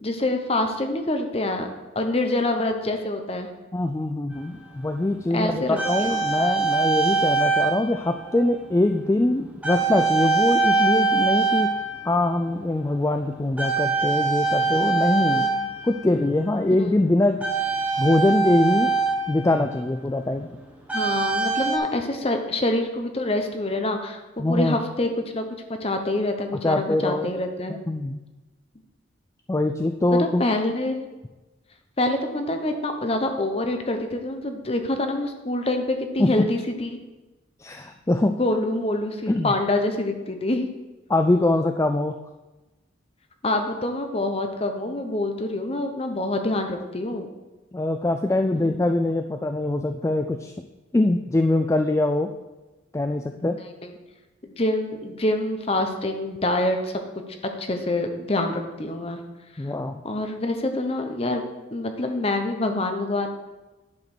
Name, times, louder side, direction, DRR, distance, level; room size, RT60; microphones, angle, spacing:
voice 1, 0.0-1.7 1.9-3.5 5.3-6.2 15.3-15.6 16.8-16.9 20.9-25.4 25.7-27.7 30.1-31.0 32.0-37.0 38.4-40.7 43.4-47.3 48.6-48.8 53.8-53.9 54.4-56.9 57.6-59.2 60.0-61.4 61.7-63.3, left 2 dB, 30° left, 5 dB, 0.9 m, -26 dB
voice 2, 3.7-11.7 12.0-15.5 15.8-17.4 18.0-18.9 19.3-20.5 24.4-24.8 26.5-27.3 27.7-28.2 29.5-30.4 36.2-36.5 37.6-38.4 39.3-39.5 41.1-42.2 47.7-50.5 50.9-52.3 52.9-53.6 59.6-60.0, left 2 dB, 15° left, 7 dB, 0.3 m, -23 dB
sound 1, 4.3-4.4 5.3-7.9 8.2-8.5 9.6-12.4 12.7-13.1 13.6-16.2 17.4-19.8 20.9-21.8, right 4 dB, 5° right, 1.2 m, -23 dB
10.5 x 5.1 x 6.0 m, 1.1 s
head